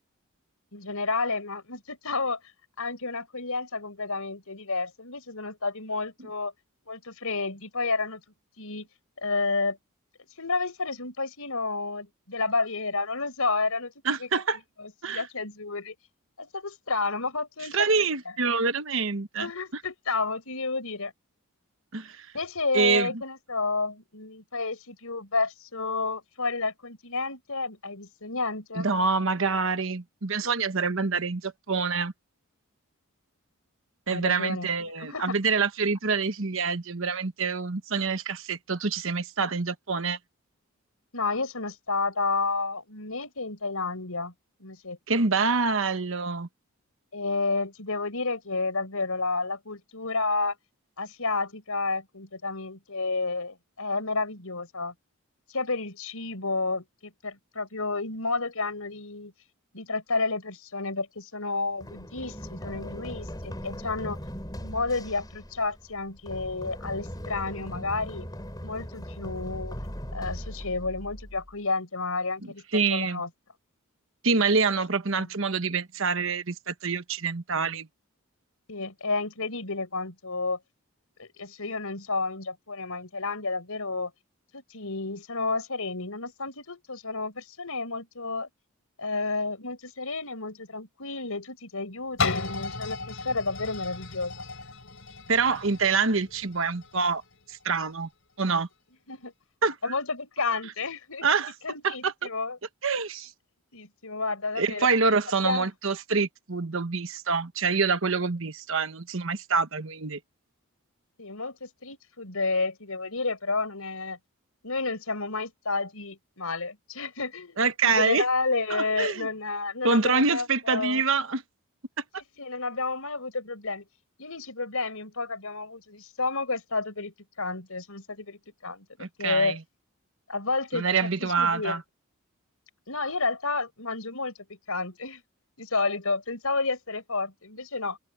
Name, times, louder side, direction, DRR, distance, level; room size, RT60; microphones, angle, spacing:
voice 1, 0.7-2.4 2.8-6.5 6.9-8.2 8.6-8.9 9.2-9.8 10.4-13.9 14.2-14.3 14.8-15.9 16.4-18.1 18.6-18.7 19.3-21.1 22.3-28.9 34.1-35.3 41.1-44.3 44.6-45.3 47.1-50.5 51.0-54.9 55.5-59.3 59.7-64.2 64.6-68.3 68.6-69.8 70.1-72.6 72.9-73.3 75.2-75.3 78.7-80.6 81.2-84.1 84.5-88.5 89.0-94.3 99.1-99.3 99.8-101.3 101.6-102.6 103.7-104.9 105.4-105.7 111.2-114.2 114.6-121.0 122.2-123.8 124.2-128.9 129.2-129.6 130.3-130.9 131.2-131.8 132.9-134.3 134.7-135.2 135.6-138.0, left 3 dB, 75° left, 4.6 m, -31 dB
voice 2, 14.0-14.6 15.0-15.3 17.7-19.5 21.9-22.3 22.7-23.1 28.8-32.1 34.1-40.2 45.1-46.5 72.7-73.2 74.2-77.9 95.3-97.2 97.5-98.1 98.4-98.7 99.6-99.9 101.2-101.5 101.8-102.1 102.8-103.3 104.6-110.2 117.6-118.2 118.7-119.3 119.8-121.4 129.0-129.6 130.7-131.8, right 4 dB, 60° right, 1.2 m, -26 dB
Run, 61.8-71.5, equal, 15° left, 5.6 m, -39 dB
sound 1, 92.2-97.9 98.5-98.6, left 4 dB, 60° left, 4.8 m, -35 dB
open air
head